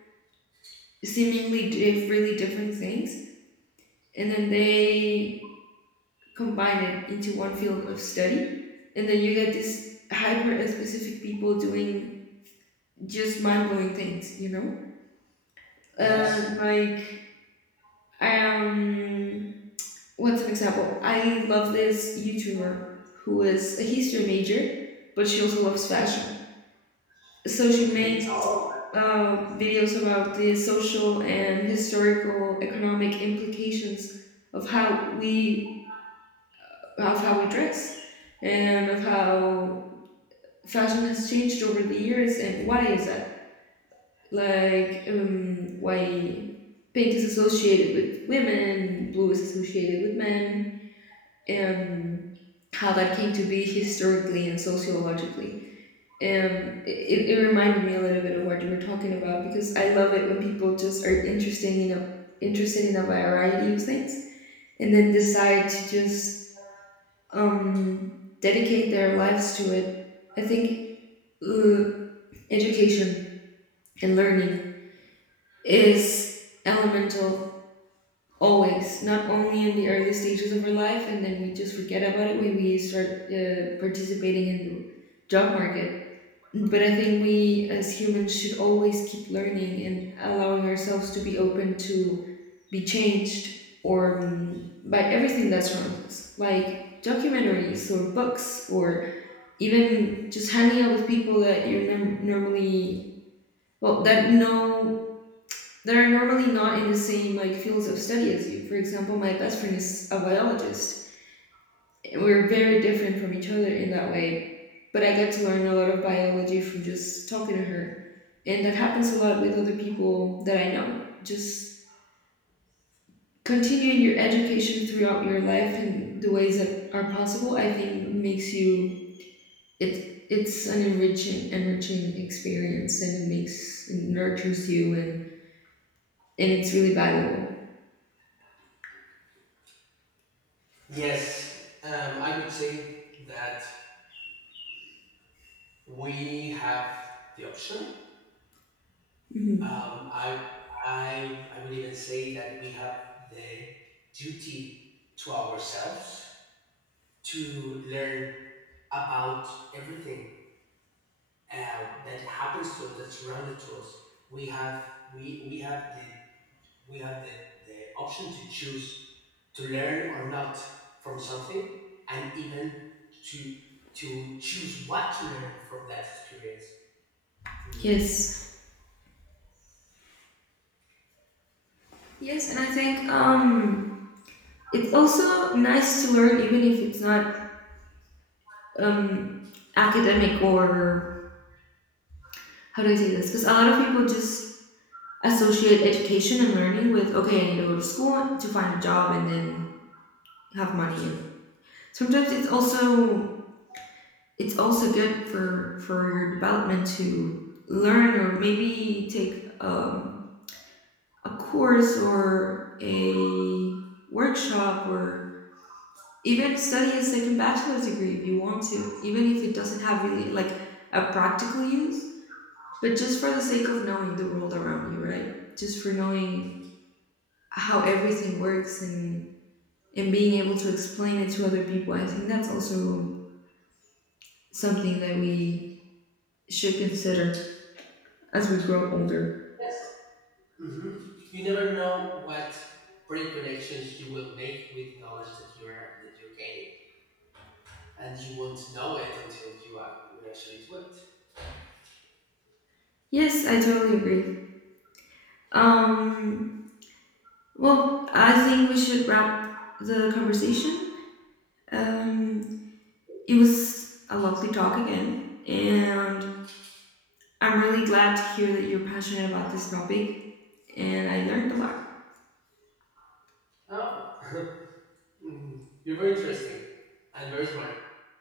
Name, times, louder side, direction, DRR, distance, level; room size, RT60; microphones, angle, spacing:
voice 1, 1.0-3.1 4.1-5.3 6.4-8.4 9.0-9.8 10.1-12.1 13.0-14.7 16.0-17.2 18.2-19.5 20.2-22.8 23.2-24.7 25.2-26.3 27.4-28.2 28.9-34.1 34.5-35.6 37.0-38.1 38.4-39.8 40.7-43.2 44.3-46.5 46.9-50.6 51.5-52.2 52.7-55.5 56.2-62.0 62.4-64.0 64.8-66.3 67.3-68.0 68.4-69.9 70.4-70.7 71.4-71.9 72.5-73.2 74.0-74.6 75.6-76.3 76.6-77.4 78.4-84.8 85.3-85.9 86.5-92.2 92.7-93.4 93.8-96.6 97.0-99.2 99.6-103.0 103.8-104.9 105.8-110.9 112.1-114.4 114.9-117.9 118.5-120.9 121.2-121.6 123.5-128.9 129.8-129.9 130.3-135.2 136.4-137.4 144.1-144.3 144.5-144.8 149.3-149.6 177.7-178.4 182.2-183.8 184.7-187.2 188.7-189.2 189.8-191.0 192.7-194.4 195.2-199.6 200.5-201.1 201.7-203.2 204.4-207.4 207.7-209.3 209.6-210.2 211.4-213.7 214.1-215.2 216.2-220.5 220.9-222.0 222.8-225.2 225.6-226.5 227.5-229.2 229.9-233.1 234.5-235.6 236.5-237.3 238.3-239.3 253.1-254.3 255.5-256.4 257.6-257.8 258.1-259.3 259.8-260.8 261.7-262.4 263.3-265.1 265.4-266.2 267.4-270.0 270.8-271.7, left 1 dB, 50° left, -1 dB, 0.4 m, -24 dB
voice 2, 15.9-16.5 22.5-23.0 27.1-27.4 27.8-28.8 30.3-30.5 35.8-36.1 36.5-36.7 38.4-38.5 40.6-40.8 44.2-44.3 56.1-56.2 66.5-66.9 70.3-70.5 75.5-75.7 78.3-78.4 79.7-80.0 97.6-97.7 99.2-99.5 107.4-107.5 119.9-120.0 121.9-122.0 138.4-138.6 140.9-143.9 145.4-148.2 149.6-153.8 154.1-154.8 155.2-156.4 157.2-158.6 158.9-160.4 161.5-164.0 164.3-166.2 166.8-169.1 169.5-176.7 177.6-178.0 182.3-182.4 184.6-184.8 185.7-185.8 187.1-187.3 188.5-188.8 191.5-191.6 192.2-192.5 194.9-195.1 199.4-199.7 199.9-200.0 204.4-204.5 205.9-206.6 207.8-207.9 210.5-210.7 212.9-213.3 213.7-213.9 215.5-216.1 218.7-219.1 219.8-219.9 222.3-222.8 237.3-237.6 239.6-239.9 240.6-242.8 243.1-246.7 247.3-251.1 251.3-252.0 259.7-259.8 260.5-260.8 262.0-262.1 263.1-263.2 264.2-264.3 266.3-266.8 269.4-269.6 270.7-270.8 273.0-273.1 273.7-274.8 275.2-276.8 277.1-277.8, equal, 20° right, -6 dB, 0.5 m, -36 dB
2.4 x 2.1 x 2.8 m, 1.0 s
head